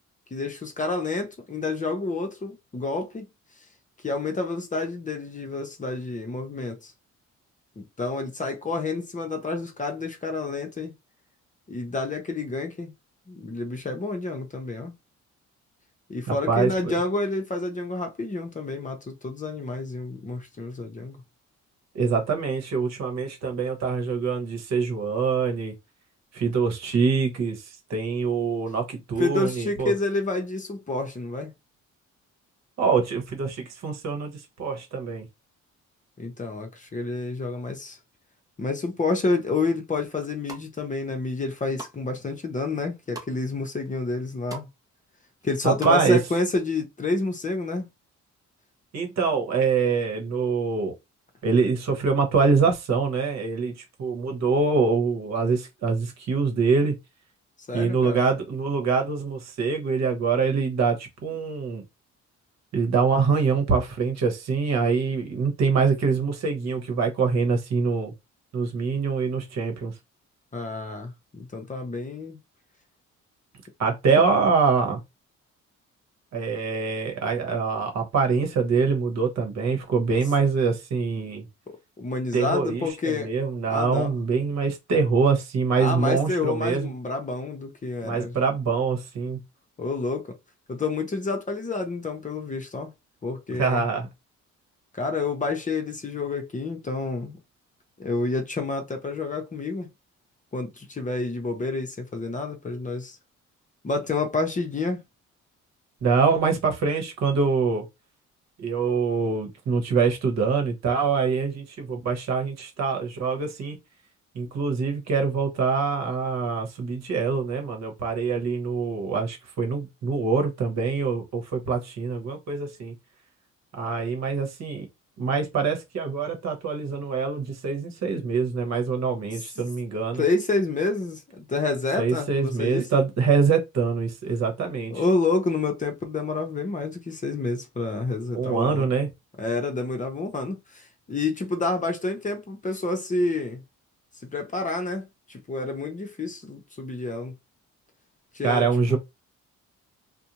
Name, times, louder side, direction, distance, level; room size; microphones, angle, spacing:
voice 1, 0.3-3.3 4.0-6.9 7.8-10.9 11.7-12.9 13.3-14.9 16.1-21.2 29.2-31.5 36.2-38.0 38.6-44.7 45.4-47.9 57.6-58.2 70.5-72.4 81.7-83.3 83.7-84.1 85.8-88.3 89.8-90.4 90.7-92.9 93.2-93.9 94.9-97.4 98.0-99.9 100.5-103.2 103.8-105.0 130.2-132.9 134.9-138.9 139.4-143.6 144.2-147.3 148.3-149.0, left 3 dB, 25° left, 0.7 m, -29 dB
voice 2, 16.3-16.9 21.9-25.7 26.3-29.9 32.8-35.3 45.6-46.2 48.9-50.9 51.4-56.9 57.7-61.8 62.7-68.1 68.5-69.9 73.8-75.0 76.3-81.5 82.3-86.9 88.0-89.4 93.5-94.1 106.0-107.8 108.6-113.8 114.3-122.9 123.7-124.8 125.2-130.2 132.0-135.0 138.3-139.1 148.4-149.0, right 5 dB, 60° right, 1.0 m, -24 dB
sound 1, 40.2-40.7 41.2-42.0 42.4-43.3 43.9-44.0 44.2-44.7 45.0-46.0 46.3-46.4, right 2 dB, 10° right, 0.7 m, -41 dB
2.5 x 2.2 x 2.9 m
cardioid pair, 90°, 30 cm